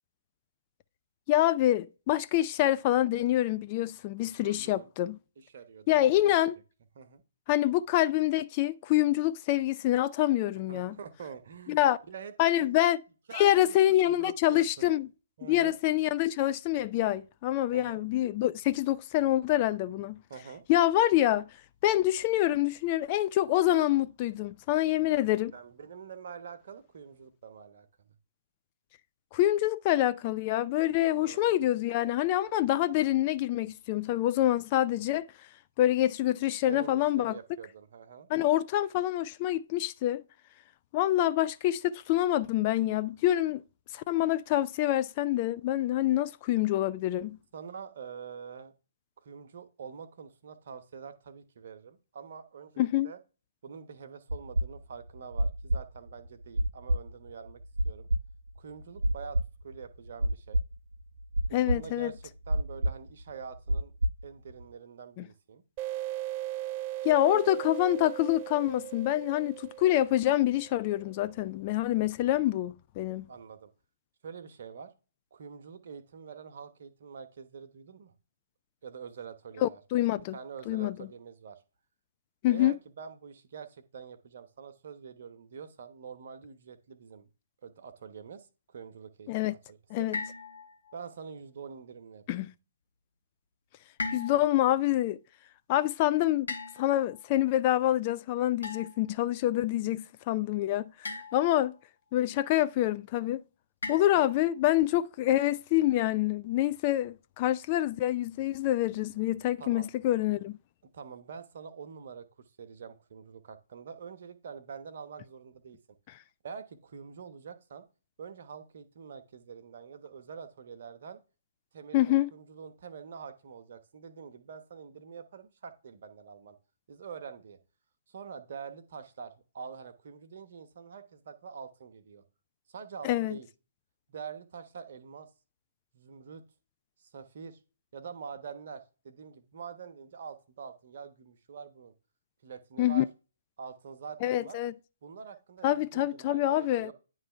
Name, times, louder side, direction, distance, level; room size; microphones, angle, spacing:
voice 1, 1.3-5.2 5.9-6.6 7.5-11.0 11.7-12.0 12.4-13.0 13.3-15.1 15.5-20.2 20.7-21.5 21.8-25.5 29.3-35.3 35.8-37.4 38.3-40.2 40.9-43.6 43.9-47.4 52.8-53.1 61.5-62.1 65.2-65.3 67.0-73.3 79.6-80.3 80.7-81.1 82.4-82.7 89.3-89.6 89.9-90.2 92.3-92.5 94.1-95.2 95.7-96.5 96.8-101.7 102.1-103.4 103.9-110.6 121.9-122.3 133.0-133.4 142.8-143.0 144.2-144.7 145.6-146.9, left 14 dB, 30° left, 0.3 m, -26 dB
voice 2, 4.4-4.9 5.4-6.3 6.9-7.2 10.7-12.7 13.3-14.9 15.4-15.7 17.7-18.0 20.3-20.6 25.0-28.1 31.1-31.6 36.7-38.3 47.5-48.7 49.2-53.2 53.6-58.1 58.5-59.4 59.6-60.6 61.6-63.9 64.2-65.6 67.2-67.6 73.3-73.7 74.2-74.9 75.3-78.1 78.8-79.8 80.1-81.6 82.5-87.3 87.6-90.1 90.9-92.2 104.0-104.2 109.6-109.9 110.9-112.2 112.6-115.8 116.4-117.9 118.2-121.2 121.7-126.6 126.9-127.6 128.1-132.2 132.7-133.5 134.1-135.3 135.9-136.4 137.0-137.6 137.9-141.9 142.4-143.0 143.6-144.6 145.0-146.9, right 6 dB, 50° right, 1.0 m, -45 dB
sound 1, 54.3-64.6, right 1 dB, 70° right, 1.1 m, -29 dB
sound 2, 65.8-71.1, right 15 dB, 25° right, 0.5 m, -38 dB
sound 3, 90.1-91.1 94.0-94.7 96.5-97.2 98.6-99.1 101.1-101.7 103.8-104.5, left 3 dB, 70° left, 1.7 m, -39 dB
9.6 x 3.3 x 5.5 m
figure-of-eight pair, 130°, 0 cm